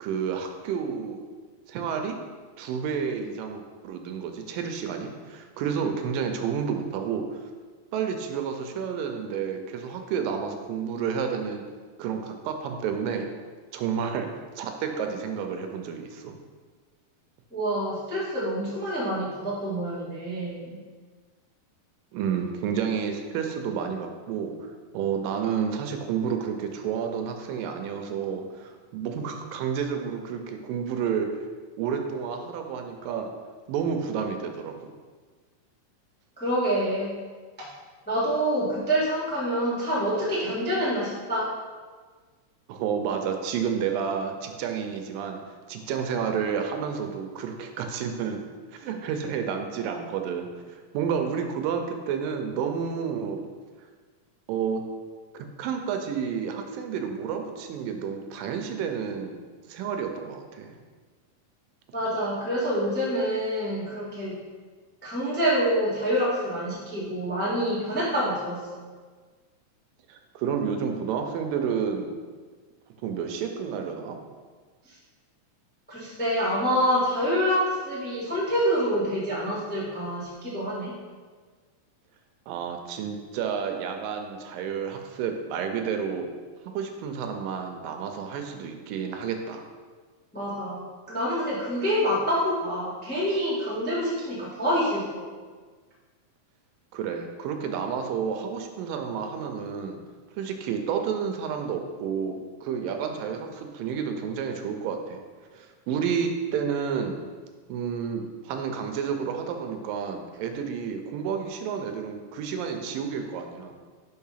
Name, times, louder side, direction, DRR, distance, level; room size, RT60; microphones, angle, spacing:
voice 1, 0.0-1.2 1.7-2.2 2.6-7.4 7.9-11.6 12.0-13.3 13.7-14.3 14.6-16.3 22.1-24.5 24.9-31.3 31.8-33.3 33.7-34.9 42.7-45.4 45.7-48.4 48.7-53.4 54.5-54.8 55.6-59.4 59.6-60.8 70.1-72.1 73.0-74.2 82.5-86.3 86.7-89.6 96.9-100.0 100.3-105.2 105.5-107.2 107.7-113.7, right 7 dB, 80° right, 5 dB, 2.3 m, -30 dB
voice 2, 17.5-20.8 36.4-37.1 37.6-37.7 38.1-41.5 61.9-64.4 65.0-68.7 74.8-74.9 75.9-80.9 90.3-95.3, equal, 10° left, -9 dB, 0.4 m, -27 dB
5.1 x 4.7 x 5.6 m, 1.5 s
omnidirectional pair, 4.0 m